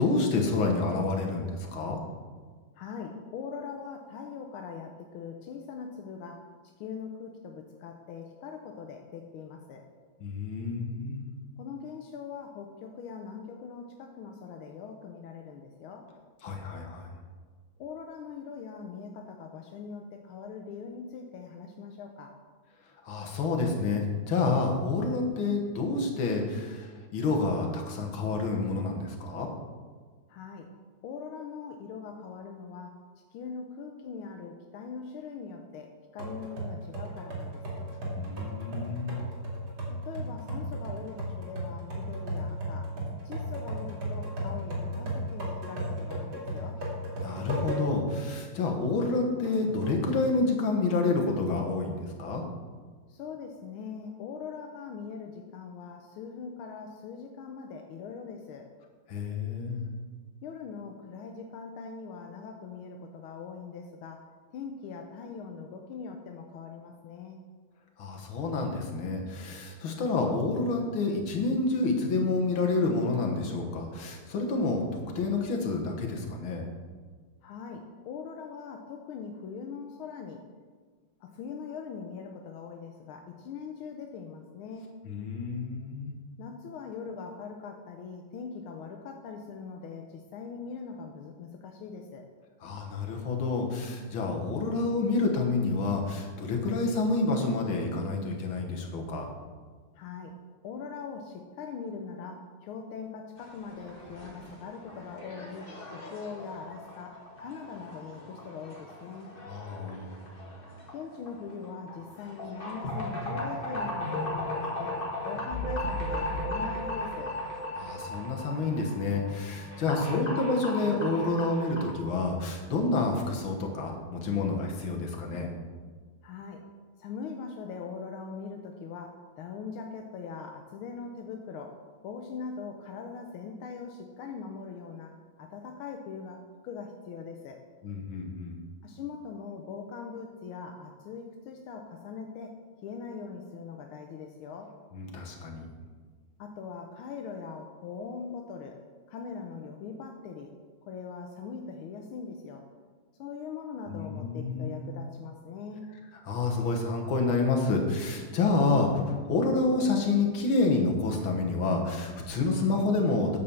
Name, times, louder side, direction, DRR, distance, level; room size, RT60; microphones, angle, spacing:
voice 1, 0.0-2.0 10.2-11.3 16.4-17.1 23.0-29.5 38.1-39.3 47.2-52.4 59.1-59.9 68.0-74.9 75.2-76.6 85.1-86.2 92.6-99.3 109.5-110.2 117.8-125.5 137.8-138.6 144.9-145.7 153.9-154.8 156.3-163.4, left 3 dB, 75° left, 1 dB, 2.1 m, -28 dB
voice 2, 2.8-6.4 6.8-9.8 11.6-16.1 17.8-22.3 30.3-30.7 31.0-33.0 33.3-37.8 39.9-42.9 43.2-46.8 53.1-58.7 60.4-64.2 64.5-67.4 77.4-80.4 81.2-84.9 86.4-92.2 99.9-100.4 100.6-109.3 110.9-117.4 126.2-126.6 127.0-131.8 132.0-135.1 135.4-137.6 138.8-142.5 142.8-144.7 146.4-148.8 149.1-150.5 150.9-152.6 153.2-155.9, left 5 dB, 90° left, 3 dB, 1.6 m, -41 dB
sound 1, 36.2-48.1 48.6-48.7 49.4-50.0, equal, 70° right, 3.0 m, -35 dB
sound 2, 103.4-121.9, left 1 dB, 30° left, 1.6 m, -36 dB
9.7 x 5.5 x 6.9 m, 1.5 s
omnidirectional pair, 2.3 m